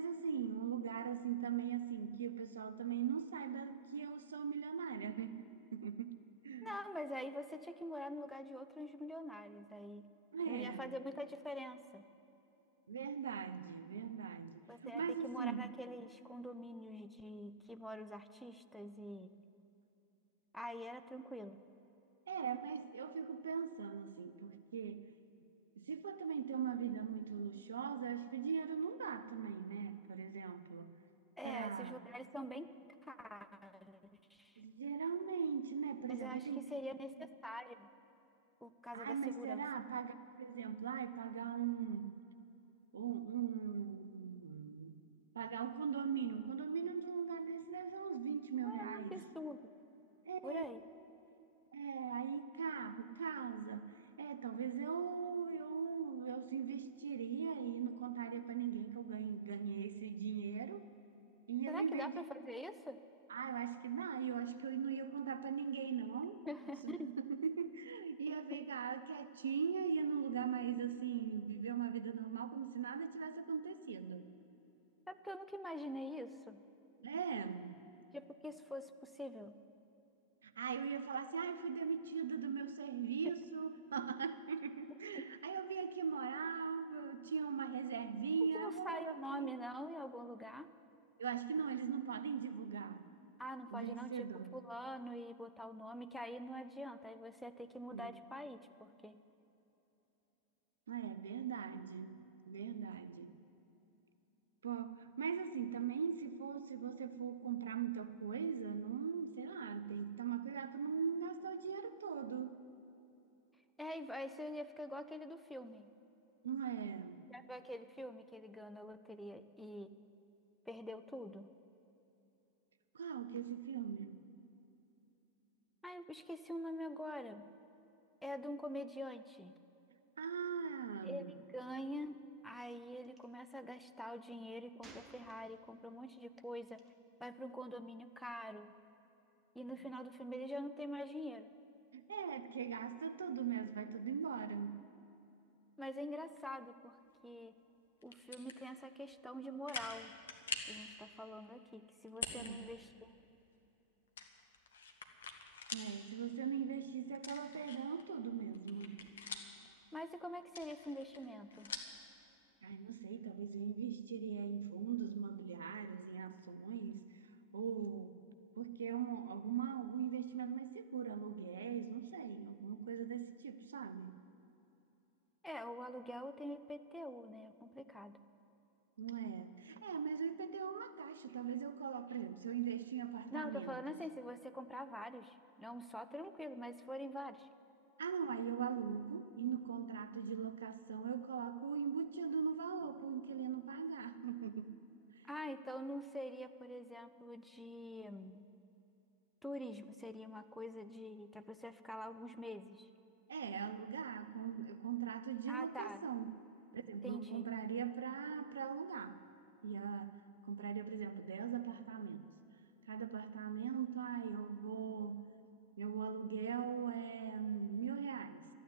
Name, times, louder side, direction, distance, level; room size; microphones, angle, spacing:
voice 1, 0.0-5.4 5.7-6.2 6.4-6.7 10.3-10.9 12.9-15.7 22.3-25.1 25.8-31.0 31.4-32.0 34.6-36.7 38.9-42.2 42.9-45.0 45.3-49.2 50.2-50.6 51.7-60.8 61.5-62.3 63.3-66.4 66.8-74.3 77.0-77.8 80.4-89.5 91.2-93.0 93.7-94.5 97.9-98.2 100.9-102.2 102.5-103.3 104.6-112.6 116.4-117.2 122.9-124.2 130.2-131.3 141.9-144.8 152.3-152.6 155.7-159.0 162.6-167.0 167.5-168.3 168.6-174.2 179.0-183.8 188.0-194.8 203.3-206.4 206.7-209.2 209.6-210.2 210.5-212.3 212.9-215.3 215.8-218.5, right 7 dB, 65° right, 0.6 m, -40 dB
voice 2, 6.6-10.1 10.4-12.1 14.7-19.3 20.5-21.6 31.4-32.7 33.0-34.6 36.1-37.9 38.6-39.6 48.6-49.6 50.4-50.8 61.7-63.0 66.5-67.1 68.5-68.6 75.1-76.6 78.1-79.6 85.1-85.3 88.5-90.7 93.4-94.3 94.5-99.2 113.8-115.9 117.3-119.9 120.7-121.5 125.8-127.4 128.2-129.6 131.0-136.8 137.2-138.7 139.5-141.5 145.8-147.0 147.2-147.5 148.0-150.1 150.7-153.1 159.9-161.7 175.4-178.2 183.3-187.5 195.3-198.5 199.4-202.9 205.5-206.1 207.0-207.5, equal, ahead, 0.7 m, -46 dB
Gunshot gunfire, 133.0-133.2 134.8-135.8 136.7-136.9, right 3 dB, 15° right, 1.6 m, -57 dB
sound 1, 148.0-148.6 149.1-149.2 149.7-150.0 150.3-150.8 152.1-152.5 152.9-153.0 154.2-155.9 156.3-156.4 157.1-158.0 158.4-159.7 160.4-162.0, left 5 dB, 65° left, 1.1 m, -45 dB
13.0 x 9.3 x 9.6 m
figure-of-eight pair, 90°, 0 cm